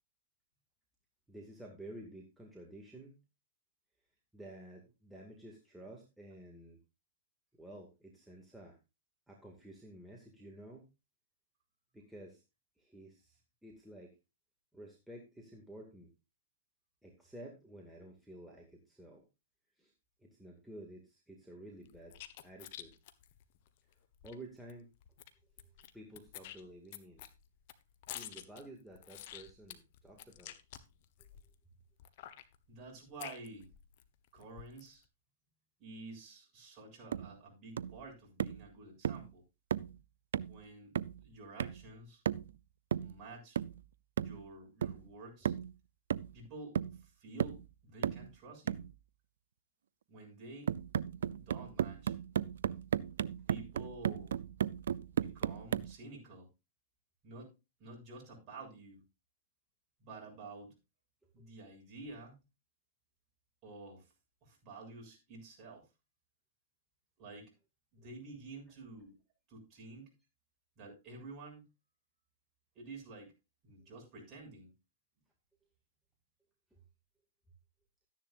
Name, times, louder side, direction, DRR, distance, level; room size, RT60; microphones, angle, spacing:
voice 1, 1.3-3.2 4.3-6.8 7.6-8.8 9.3-10.9 11.9-12.4 12.8-14.2 14.7-16.1 17.0-19.2 19.8-19.9 20.2-22.9 24.2-24.9 25.6-27.3 28.1-30.5 31.2-31.3 61.4-61.5 68.0-68.1 73.8-73.9, right 1 dB, 5° right, -2 dB, 2.2 m, -52 dB
sound 1, 21.8-24.3 24.7-24.8 25.0-25.9 26.1-31.5 32.0-34.0 34.4-34.9, left 13 dB, 55° left, 1.2 m, -49 dB
voice 2, 32.7-33.7 34.3-35.0 35.8-39.4 40.5-41.0 41.2-42.2 43.0-43.6 44.2-45.5 46.3-48.9 50.1-50.7 51.2-52.2 53.5-54.3 55.1-56.5 57.2-57.5 57.8-59.0 60.0-60.7 61.3-62.4 63.6-64.1 64.4-65.9 67.2-67.5 67.9-69.1 69.5-70.1 70.8-71.7 72.7-73.3 73.6-74.7, right 3 dB, 35° right, -1 dB, 7.2 m, -50 dB
sound 2, 37.1-37.3 37.8-38.0 38.4-38.7 39.0-39.3 39.7-40.0 40.3-40.6 41.0-41.2 41.6-41.8 42.3-42.6 42.9-43.2 43.6-43.8 44.2-44.4 44.8-45.1 45.5-45.7 46.1-46.5 46.8-47.0 47.4-47.7 48.0-48.3 48.7-48.9 50.7-55.9, right 9 dB, 75° right, 0.4 m, -35 dB
13.5 x 10.0 x 2.6 m, 0.26 s
hypercardioid pair, 130°, 0 cm